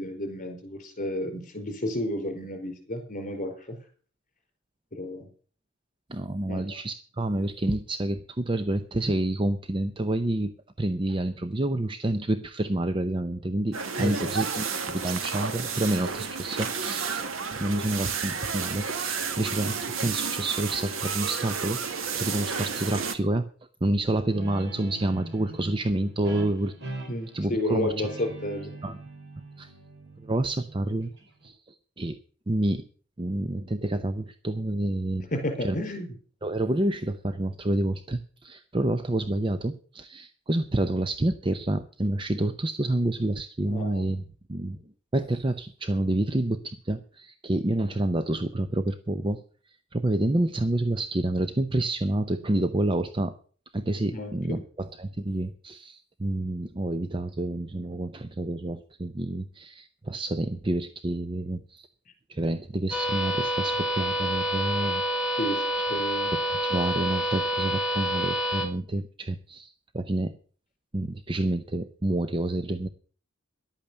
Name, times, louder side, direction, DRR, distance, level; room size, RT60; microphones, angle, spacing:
voice 1, 0.0-3.8 4.9-5.3 6.5-6.6 14.0-14.6 27.1-28.7 35.3-36.1 43.6-44.1 54.1-54.6 65.4-65.6 65.9-66.3, left 1 dB, 40° left, 4 dB, 4.6 m, -32 dB
voice 2, 6.1-14.6 14.9-21.8 22.1-23.5 23.8-26.7 27.3-28.1 28.8-29.0 29.6-29.7 30.2-31.1 31.4-32.2 32.5-32.8 33.2-35.3 35.6-35.8 36.4-44.2 44.5-44.8 45.1-49.4 49.9-53.3 53.7-61.9 62.3-65.0 66.5-70.4 70.9-72.9, right 1 dB, 25° right, 10 dB, 0.6 m, -28 dB
sound 1, 13.7-23.2, right 5 dB, 90° right, 1.7 m, -31 dB
Guitar, 24.3-31.5, right 2 dB, 60° right, 5.6 m, -43 dB
sound 2, 62.9-68.7, equal, 5° right, 3.3 m, -28 dB
11.5 x 8.7 x 8.0 m, 0.43 s
head